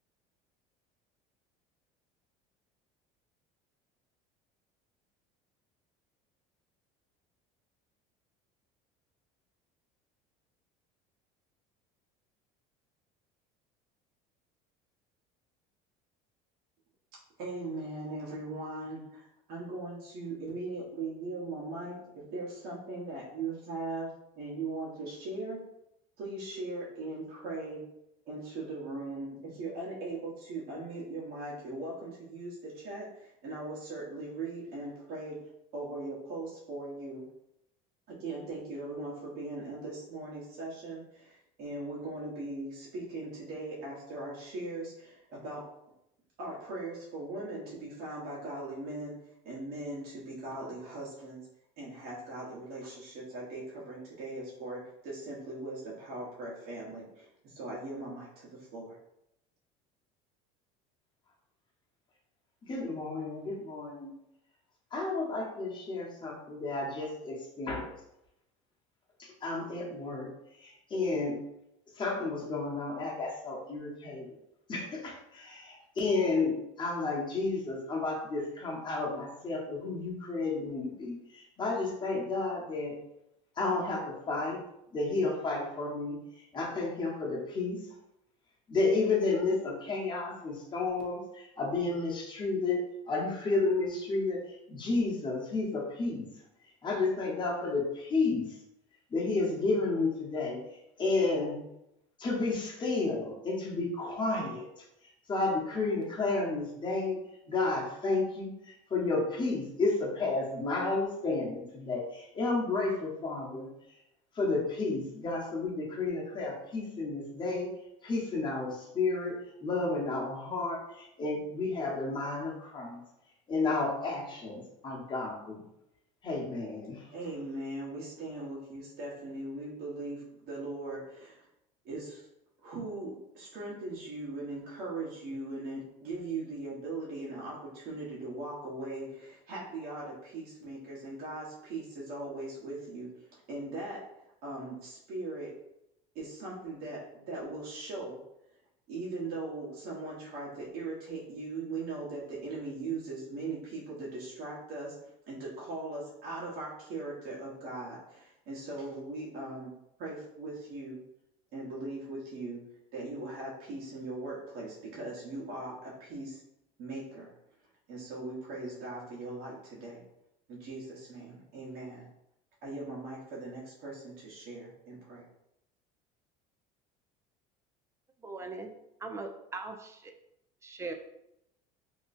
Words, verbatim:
Amen, everyone. I'm going to immediately yield my mic. If there's something that you have and you want to share, please share and pray into the room. If you're unable to unmute your mic, you're welcome to use the chat, and I will certainly read and pray over your post for you. Again, thank you everyone for being in this morning's session. And we're going to be speaking today after our shares about our prayers for women to be found by godly men and men to be godly husbands and have godly relationships. Our day covering today is for the Simply Wisdom Power Prayer family. And so I yield my mic to the floor. Good morning. Good morning. I would like to share something that I just experienced. I'm at work and something was going on. And I got so irritated. And I'm like, Jesus, I'm about to just come out of myself of who you created me to be. But I just thank God that I don't have to fight, that He'll fight for me. I thank Him for the peace. That even in the midst of chaos and storms, or being mistreated, are you feeling mistreated? Jesus, He's a peace. I just thank God for the peace that He has given me today. And to be still and to be quiet. So I decree and declare in this day, God, thank you for your peace. It surpasses my understanding today. And I'm grateful, Father, for the peace. God, so we decree and declare peace in this day, peace in our spirit, love in our heart, and we have the mind of Christ, and our actions are godly. Amen. Amen. We stand with you, Stephanie. We believe the Lord is who strengthens you and encourages you and then give you the ability and the opportunity to walk away. Happy are the peacemakers, and God's peace is always with you. And that um, spirit is something that that will show. Even though someone tried to irritate you, we know that the enemy uses many people to distract us and to call us out of our character of God. And so we um, pray with you and believe with you that you will have peace in your workplace because you are a peacemaker. And so we praise God for your light today. In Jesus' name, amen. I yield my mic for the next person to share and pray. Morning. I'm a. I'll sh- share.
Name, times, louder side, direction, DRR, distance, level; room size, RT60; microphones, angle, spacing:
voice 1, 17.4-19.2 19.5-24.1 24.4-25.6 26.2-27.8 28.3-35.4 35.7-37.3 38.1-45.7 46.4-49.2 49.4-51.5 51.8-59.0 127.1-131.5 131.8-132.3 132.6-145.5 146.1-148.2 148.9-155.0 155.3-159.7 160.0-161.0 161.5-162.6 162.9-166.4 166.8-167.3 167.9-170.0 170.5-172.1 172.6-175.2, right 2 dB, 60° right, -6 dB, 1.2 m, -39 dB
voice 2, 62.6-64.1 64.9-67.9 69.2-70.3 70.6-71.4 72.0-74.4 74.7-83.0 83.6-84.6 84.9-87.8 88.7-96.3 96.8-98.4 99.1-100.6 101.0-101.6 102.2-104.8 105.3-107.2 107.5-113.7 114.3-117.7 118.0-123.0 123.5-125.6 126.2-127.1, left 3 dB, 25° left, -3 dB, 1.1 m, -32 dB
voice 3, 178.2-178.7 179.0-180.1 180.6-180.9, right 3 dB, 15° right, 4 dB, 0.5 m, -40 dB
2.9 x 2.2 x 4.1 m, 0.81 s
supercardioid pair, 110°, 18 cm